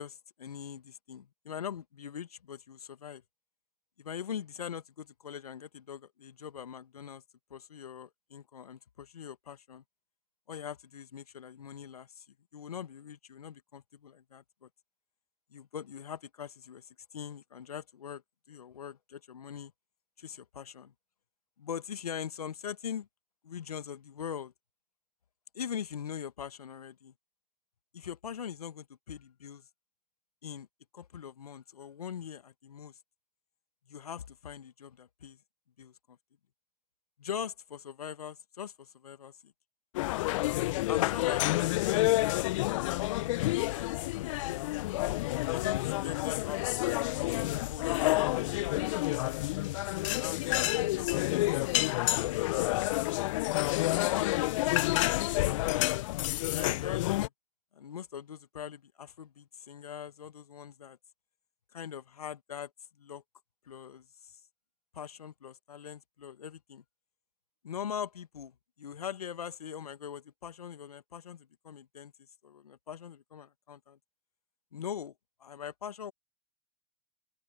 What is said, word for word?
just any this thing. You might not be rich, but you will survive. You might even decide not to go to college and get a dog a job at McDonald's to pursue your income and to pursue your passion. All you have to do is make sure that money lasts you. You will not be rich, you will not be comfortable like that, but you got you have a car since you were sixteen, you can drive to work, do your work, get your money, chase your passion. But if you are in some certain regions of the world, even if you know your passion already, if your passion is not going to pay the bills in a couple of months or one year at the most, you have to find a job that pays bills comfortably. Just for survivors, just for survival's sake. I'm sure like I was able to get that out of and most of those will probably be Afrobeat singers, all those ones that kind of had that luck plus passion plus talent plus everything. Normal people, you hardly ever say, "Oh my God, it was a passion. It was my passion to become a dentist, or it was my passion to become an accountant." No, I, my passion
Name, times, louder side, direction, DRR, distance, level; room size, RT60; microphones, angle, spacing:
voice 1, 0.0-3.2 4.0-7.2 7.5-9.8 10.5-12.3 12.5-14.7 15.5-18.2 18.5-19.7 20.2-20.9 21.6-23.1 23.4-24.5 25.5-27.1 27.9-29.6 30.4-30.7 30.9-32.9 33.9-35.4 35.8-36.2 37.2-39.5 40.9-44.8 45.5-46.8 47.1-49.4 50.0-53.2 53.7-54.8 55.4-55.9 56.4-57.3 57.7-61.0 61.7-62.7 63.0-63.2 63.6-64.4 64.9-66.8 67.6-72.1 72.4-74.0 74.7-75.1 75.4-76.1, left 8 dB, 75° left, 1.6 m, -42 dB
sound 1, 39.9-57.3, left 17 dB, 55° left, 0.9 m, -29 dB
open air
figure-of-eight pair, 95°, 19 cm